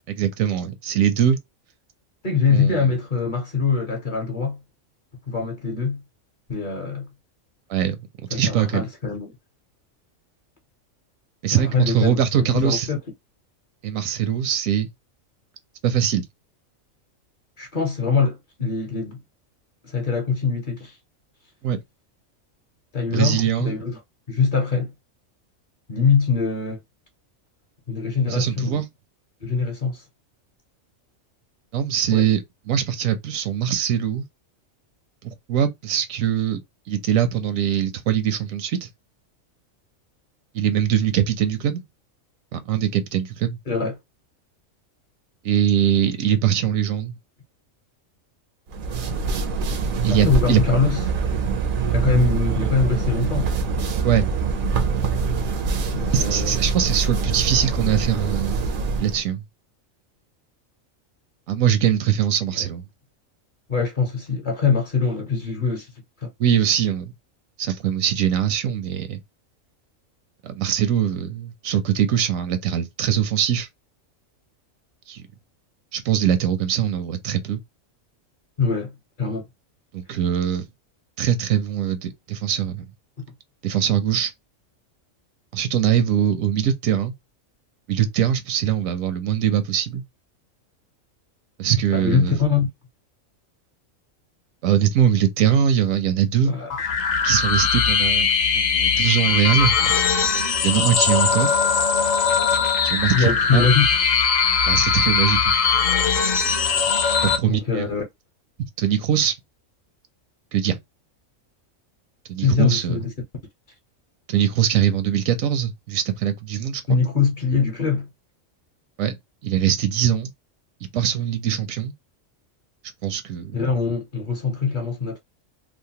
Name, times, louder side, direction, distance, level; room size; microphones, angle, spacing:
voice 1, 0.1-1.4 2.5-2.8 7.7-8.8 11.4-12.9 13.8-14.9 15.8-16.2 21.6-21.8 23.1-23.8 28.3-28.8 31.7-32.4 32.7-34.2 35.2-36.6 36.9-38.9 40.5-41.8 42.5-43.6 45.4-47.2 50.0-50.6 54.0-54.2 56.1-58.7 59.0-59.4 61.5-62.8 66.4-67.1 67.6-69.2 70.4-73.7 75.1-75.2 75.9-77.6 79.9-80.7 81.2-82.9 83.6-84.3 85.5-87.1 87.9-90.0 91.6-92.4 94.6-96.6 97.2-98.3 98.5-100.0 100.6-101.6 102.8-103.7 104.7-105.5 107.2-107.9 108.8-109.3 110.5-110.8 112.3-113.0 114.3-117.0 119.0-119.1 119.4-120.3 120.9-121.9 123.0-123.6, right 9 dB, 85° right, 1.0 m, -22 dB
voice 2, 2.2-4.6 5.3-6.0 6.5-7.1 8.3-9.3 11.5-13.0 17.6-19.2 19.8-20.9 22.9-24.0 24.3-24.9 25.9-26.8 27.9-28.8 29.4-30.0 32.1-32.3 43.7-44.0 50.1-51.0 51.8-53.5 55.9-56.5 62.6-62.7 63.7-65.9 66.2-66.3 78.6-79.4 91.9-92.7 96.4-96.7 103.1-104.0 107.5-108.0 112.4-113.1 116.9-118.1 123.5-125.2, left 5 dB, 45° left, 0.8 m, -23 dB
sound 1, 48.7-59.2, right 4 dB, 65° right, 0.5 m, -24 dB
sound 2, 96.7-107.4, left 6 dB, 80° left, 0.4 m, -20 dB
2.8 x 2.1 x 2.7 m
omnidirectional pair, 1.4 m